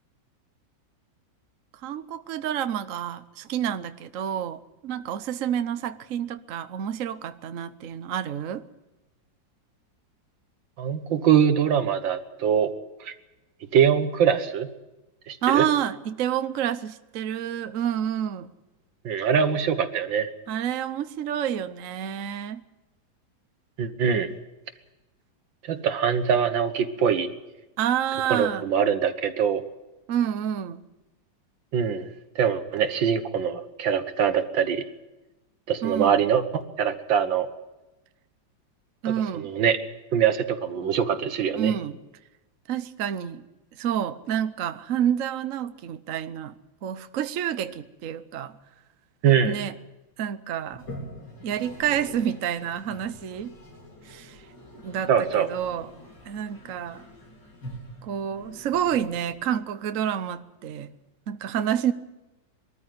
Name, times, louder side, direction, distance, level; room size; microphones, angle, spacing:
voice 1, 1.8-8.6 15.4-18.5 20.5-22.6 27.8-28.6 30.1-30.8 35.8-36.2 39.0-39.5 41.6-42.0 42.7-43.5 43.8-46.5 46.8-48.6 49.4-49.8 50.2-50.8 51.4-53.5 54.0-54.4 54.8-55.9 56.2-57.0 58.0-60.9 61.3-61.9, right 9 dB, 55° right, 1.0 m, -28 dB
voice 2, 10.8-12.7 13.0-13.1 13.7-14.7 15.3-15.6 19.0-20.3 23.8-24.3 25.6-27.3 28.3-29.6 31.7-32.1 32.4-34.8 35.7-37.5 39.3-39.8 40.1-41.7 49.2-49.6 55.1-55.5, right 8 dB, 80° right, 2.1 m, -23 dB
Toilet flush, 50.7-59.8, equal, 65° left, 4.1 m, -44 dB
22.0 x 14.0 x 9.3 m
omnidirectional pair, 2.1 m